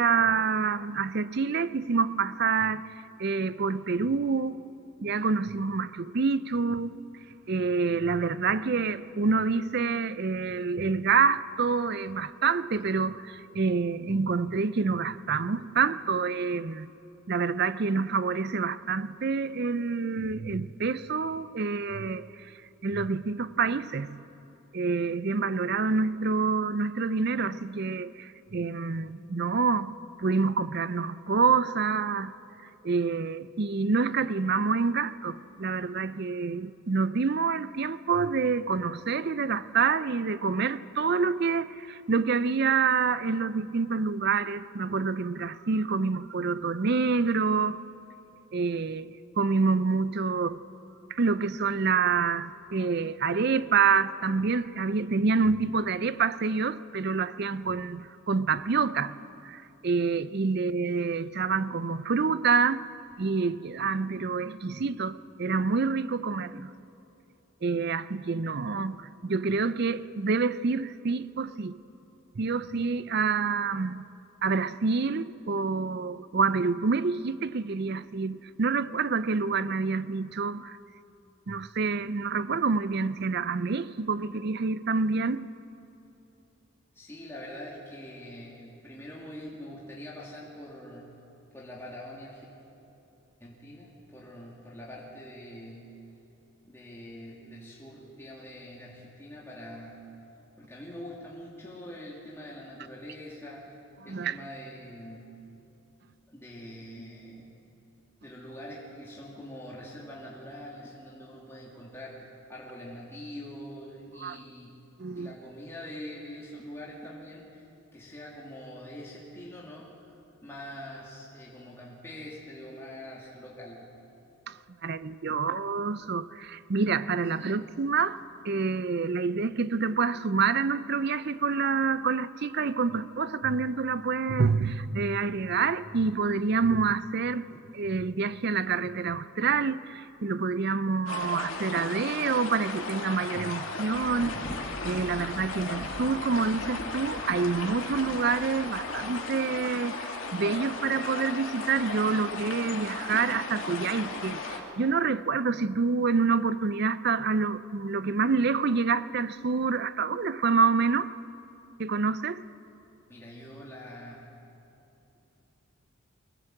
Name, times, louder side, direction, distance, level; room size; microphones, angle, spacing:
voice 1, 0.0-2.8 3.2-4.6 5.0-6.9 7.5-16.9 17.3-22.5 22.8-24.2 24.7-29.9 30.2-32.3 32.8-47.8 48.5-50.6 51.1-59.1 59.4-62.8 63.2-66.7 67.6-71.8 72.4-74.0 74.4-80.8 81.5-85.5 104.1-104.4 114.2-114.4 115.0-115.3 124.5-128.2 128.4-137.4 137.7-144.5 144.8-161.1 161.8-162.4, right 5 dB, 50° right, 0.5 m, -27 dB
voice 2, 86.9-91.1 91.5-92.5 93.4-96.0 96.6-100.1 100.6-103.8 104.0-105.4 106.3-107.5 108.2-117.6 117.9-120.1 120.4-123.9 125.3-125.4 127.4-127.6 137.5-137.6 163.1-164.3, equal, 10° left, 2.4 m, -44 dB
sound 1, 141.1-154.6, left 3 dB, 65° left, 2.6 m, -36 dB
Thunder, 143.9-149.3, equal, 35° left, 1.8 m, -44 dB
24.0 x 16.5 x 7.8 m
head